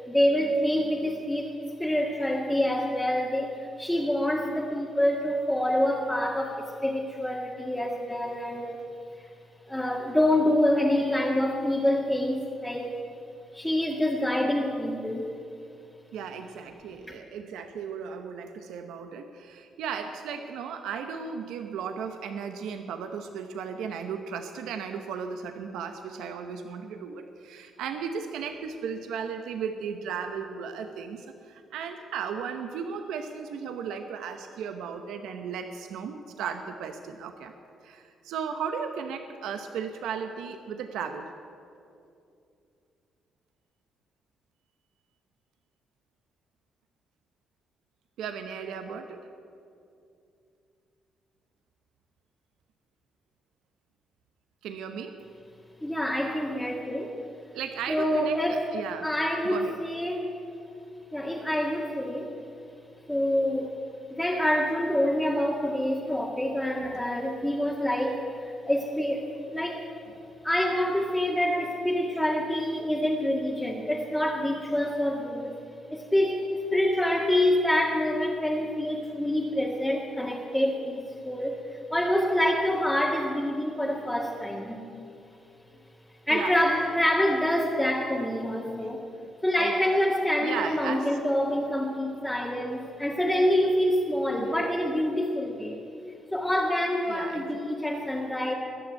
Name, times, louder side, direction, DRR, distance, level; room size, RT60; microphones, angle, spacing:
voice 1, 0.1-1.5 1.8-3.5 3.8-8.8 9.7-13.0 13.5-15.3 17.1-17.2 55.8-57.2 57.9-58.7 59.0-60.3 61.1-62.3 63.1-63.8 64.2-69.8 70.4-75.5 75.9-76.4 76.7-84.8 86.3-89.0 89.4-95.8 96.3-98.5, left 1 dB, 5° left, -2 dB, 1.8 m, -26 dB
voice 2, 16.1-37.5 37.8-41.3 48.2-49.2 54.6-55.2 57.5-59.1 59.5-59.7 86.3-86.5 88.8-88.9 89.2-89.3 89.6-89.7 90.4-91.2 94.4-94.6 97.1-97.6, right 6 dB, 85° right, 6 dB, 0.9 m, -35 dB
21.0 x 7.1 x 9.3 m, 2.6 s
cardioid pair, 90°, 0 cm